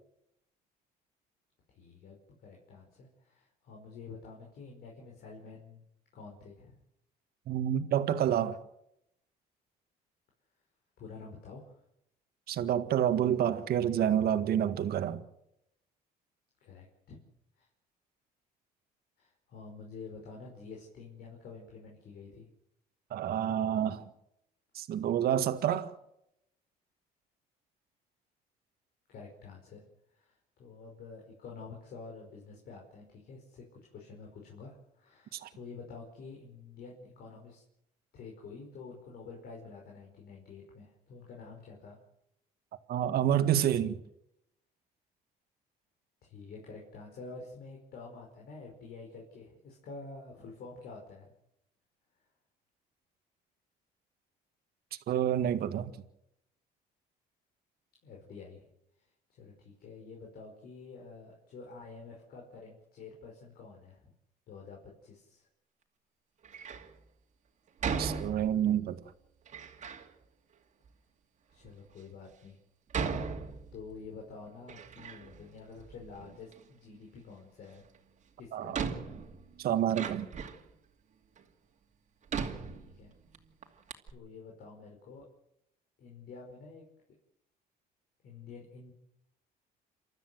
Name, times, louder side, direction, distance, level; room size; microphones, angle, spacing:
voice 1, 1.7-5.8 6.1-6.8 11.0-11.8 16.6-17.2 17.6-17.7 19.2-22.5 29.1-29.8 30.1-33.6 33.9-37.6 38.1-42.0 46.2-51.3 58.0-58.6 59.0-64.1 64.5-65.5 71.5-72.6 73.7-77.9 78.4-79.2 82.7-83.1 84.1-85.2 86.0-86.9 88.2-88.9, left 4 dB, 65° left, 5.2 m, -49 dB
voice 2, 7.5-8.6 12.5-15.2 23.1-24.1 24.7-25.9 35.3-35.5 42.9-44.0 55.1-55.9 68.0-69.0 78.5-78.8 79.6-80.3, right 10 dB, 65° right, 1.9 m, -28 dB
Door, 66.4-66.9 67.8-68.8 69.5-70.1 70.9-71.0 71.6-71.7 72.9-74.1 74.4-75.5 75.8-76.6 77.9-78.0 78.7-80.7 81.4-81.5 82.3-83.4 83.6-83.7 83.9-84.1, right 6 dB, 45° right, 2.5 m, -37 dB
28.5 x 13.0 x 7.8 m
cardioid pair, 110°, 17 cm